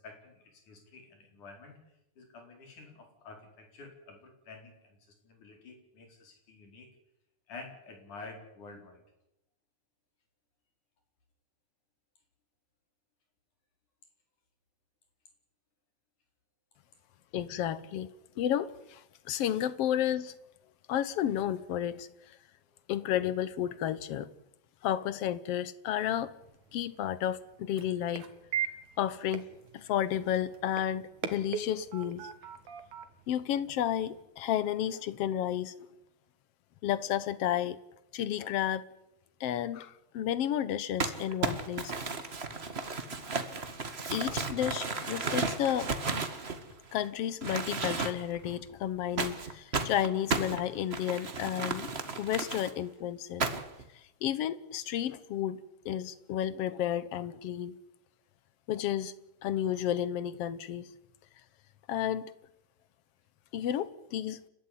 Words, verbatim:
respecting its history and environment. This combination of architecture, urban planning, and sustainability makes the city unique and admired worldwide. Exactly. You know, Singapore is also known for its incredible food culture. Hawker centers are a key part of daily life, offering affordable and delicious meals. You can try Hainanese chicken rice, laksa satay, chili crab, and many more dishes in one place. Each dish reflects the country's multicultural heritage, combining Chinese, Malay, Indian, and Western influences. Even street food is well prepared and clean, which is unusual in many countries. And you know, these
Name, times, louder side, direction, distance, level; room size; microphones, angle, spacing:
voice 1, 0.0-1.8 2.2-5.0 5.2-6.9 7.5-9.0, left 3 dB, 80° left, 5.9 m, -49 dB
voice 2, 17.3-18.1 18.4-20.4 20.9-22.1 22.9-24.3 24.8-26.3 26.7-28.3 29.0-29.5 29.7-32.3 33.3-35.7 36.8-37.8 38.1-38.9 39.4-41.9 44.1-45.9 46.9-51.9 52.2-53.5 54.2-57.8 58.7-59.1 59.4-60.9 61.9-62.3 63.5-64.4, left 10 dB, 65° left, 1.8 m, -32 dB
sound 1, 26.3-34.2, right 8 dB, 80° right, 3.1 m, -41 dB
Crumpling crinkling, 41.0-47.0 47.4-48.4 49.2-52.7 53.4-53.8, right 4 dB, 30° right, 1.2 m, -34 dB
29.5 x 12.5 x 9.9 m
omnidirectional pair, 3.5 m